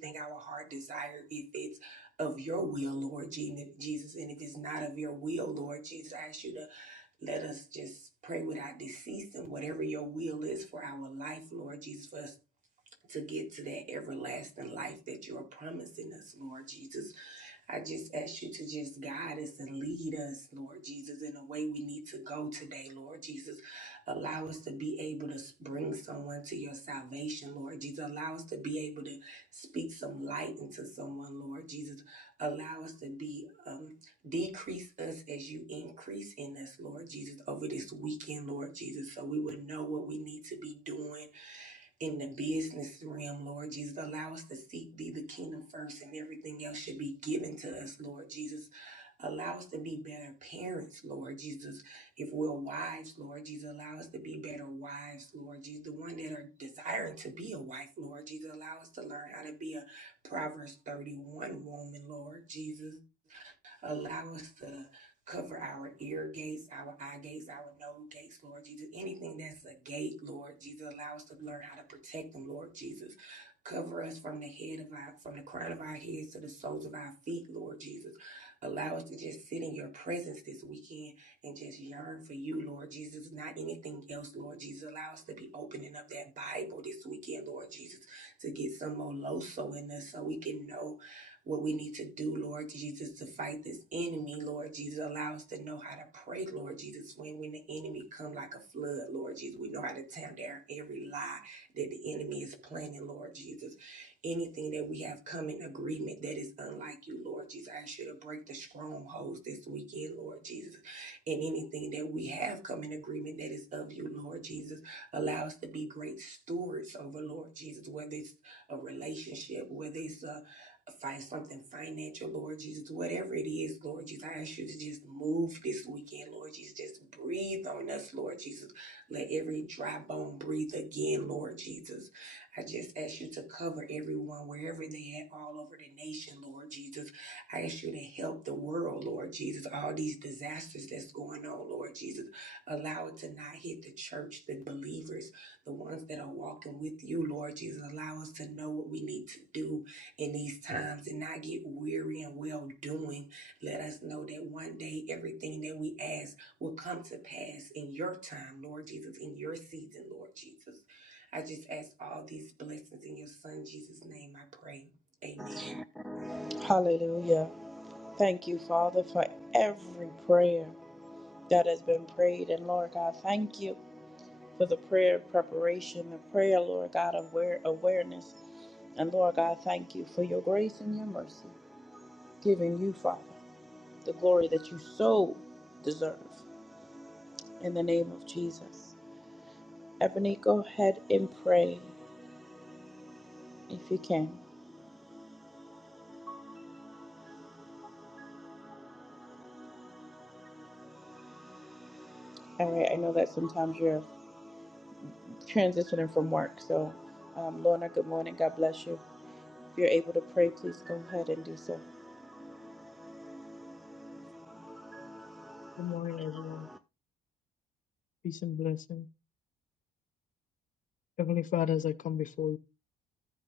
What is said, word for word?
our heart desire, if it's of your will, Lord Jesus, and if it's not of your will, Lord Jesus, I ask you to let us just pray without ceasing, whatever your will is for our life, Lord Jesus, for us to get to that everlasting life that you are promising us, Lord Jesus. I just ask you to just guide us and lead us, Lord Jesus, in the way we need to go today, Lord Jesus. Allow us to be able to bring someone to your salvation, Lord Jesus. Allow us to be able to speak some light into someone, Lord Jesus. Allow us to be, um, decrease us as you increase in us, Lord Jesus, over this weekend, Lord Jesus, so we would know what we need to be doing in the business realm, Lord Jesus. Allow us to seek thee, the kingdom first, and everything else should be given to us, Lord Jesus. Allow us to be better parents, Lord Jesus. If we're wives, Lord Jesus, allow us to be better wives, Lord Jesus. The one that are desiring to be a wife, Lord Jesus. Allow us to learn how to be a Proverbs thirty-one woman, Lord Jesus. Allow us to cover our ear gates, our eye gates, our nose gates, Lord Jesus. Anything that's a gate, Lord Jesus, allow us to learn how to protect them, Lord Jesus. Cover us from the head of our, from the crown of our heads to the soles of our feet, Lord Jesus. Allow us to just sit in your presence this weekend and just yearn for you, Lord Jesus, not anything else, Lord Jesus. Allow us to be opening up that Bible this weekend, Lord Jesus, to get some more loso in us so we can know what we need to do, Lord Jesus, to fight this enemy, Lord Jesus. Allow us to know how to pray, Lord Jesus, when, when the enemy come like a flood, Lord Jesus. We know how to tear down every lie that the enemy is planning, Lord Jesus. Anything that we have come in agreement that is unlike you, Lord Jesus, I ask you to break the strongholds this weekend, Lord Jesus. And anything that we have come in agreement that is of you, Lord Jesus, allow us to be great stewards over, Lord Jesus, whether it's a relationship, whether it's a find something financial, Lord Jesus, whatever it is, Lord Jesus, I ask you to just move this weekend, Lord Jesus. Just breathe on us, Lord Jesus. Let every dry bone breathe again, Lord Jesus. I just ask you to cover everyone wherever they at, all over the nation, Lord Jesus. I ask you to help the world, Lord Jesus. All these disasters that's going on, Lord Jesus. Allow it to not hit the church, the believers, the ones that are walking with you, Lord Jesus. Allow us to know what we need to do in these times and not get weary and well-doing. Let us know that one day everything that we ask will come to pass in your time, Lord Jesus, in your season, Lord Jesus. I just ask all these blessings in your son, Jesus' name, I pray. Amen. Hallelujah. Thank you, Father, for every prayer that has been prayed. And Lord God, thank you for the prayer of preparation, the prayer, Lord God, of aware, awareness. And Lord God, thank you for your grace and your mercy, giving you, Father, the glory that you so deserve. In the name of Jesus. Ebony, go ahead and pray if you can. All right, I know that sometimes you're transitioning from work. So, um, Lorna, good morning. God bless you. If you're able to pray, please go ahead and do so. Good morning, everyone. Peace and blessing. Heavenly Father, as I come before you,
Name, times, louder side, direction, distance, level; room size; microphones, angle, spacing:
voice 1, 0.0-12.4 13.1-63.0 63.3-164.9 165.2-165.8, right 2 dB, 45° right, 3.8 m, -40 dB
voice 2, 165.4-216.8, left 1 dB, ahead, 0.5 m, -32 dB
voice 3, 215.8-216.7 218.2-219.1 221.2-222.6, left 10 dB, 50° left, 0.6 m, -32 dB
14.5 x 5.5 x 3.9 m
cardioid pair, 110°, 17 cm